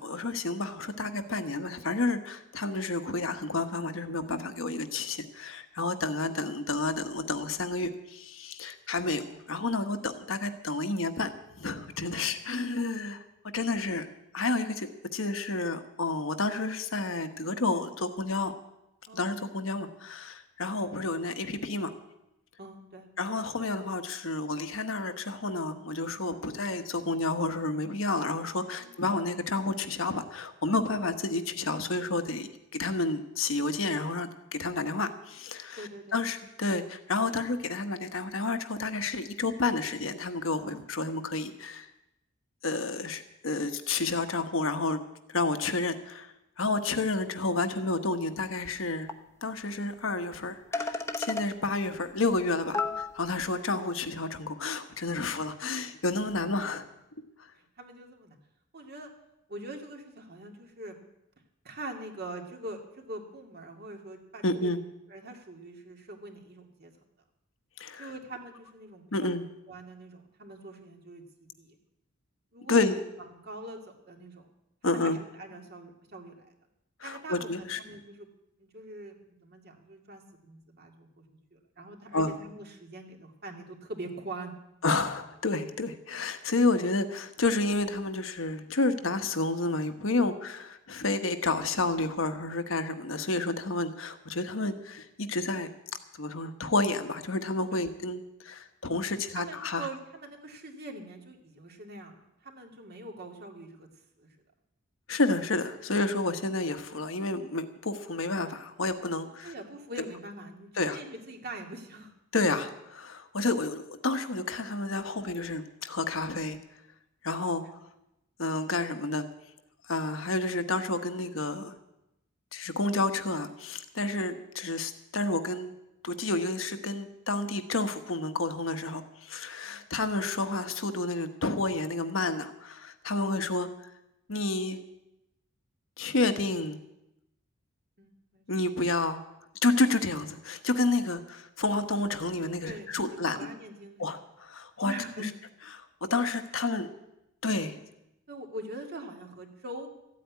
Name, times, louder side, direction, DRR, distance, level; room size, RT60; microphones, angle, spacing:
voice 1, 0.0-9.2 9.5-11.3 11.6-13.2 13.5-14.1 14.3-18.5 19.1-21.9 23.2-41.9 42.6-45.0 45.3-49.1 49.4-56.8 64.4-64.8 67.8-68.1 69.1-69.4 72.7-73.0 74.8-75.2 77.0-77.8 82.1-82.3 84.8-95.7 96.2-99.9 105.1-109.5 110.8-111.0 112.3-116.6 117.2-117.8 118.4-119.3 119.9-121.8 122.5-125.7 126.0-133.7 134.3-134.8 136.0-136.8 138.5-139.2 139.6-143.4 144.0-144.9 145.7-146.9 147.4-147.8, left 3 dB, 85° left, 9 dB, 1.2 m, -30 dB
voice 2, 22.6-23.1 28.8-29.0 35.8-36.2 40.6-40.8 52.8-53.0 57.5-58.4 58.7-59.1 59.5-61.0 61.6-64.7 65.1-66.9 68.0-69.3 69.7-71.8 72.5-74.5 74.8-76.5 77.0-78.3 78.6-84.6 90.2-90.4 97.7-97.8 99.3-103.9 104.2-104.3 109.2-112.1 117.6-117.7 129.6-129.8 138.0-138.5 142.6-144.2 144.8-145.3 146.5-146.6 148.3-149.9, right 1 dB, 50° right, 3 dB, 2.2 m, -43 dB
sound 1, 48.6-48.7 49.1-49.2 50.3-50.4 50.7-51.5 52.4-52.5 52.7-53.4, left 3 dB, 15° left, 0.8 m, -32 dB
14.5 x 8.6 x 9.5 m, 0.87 s
head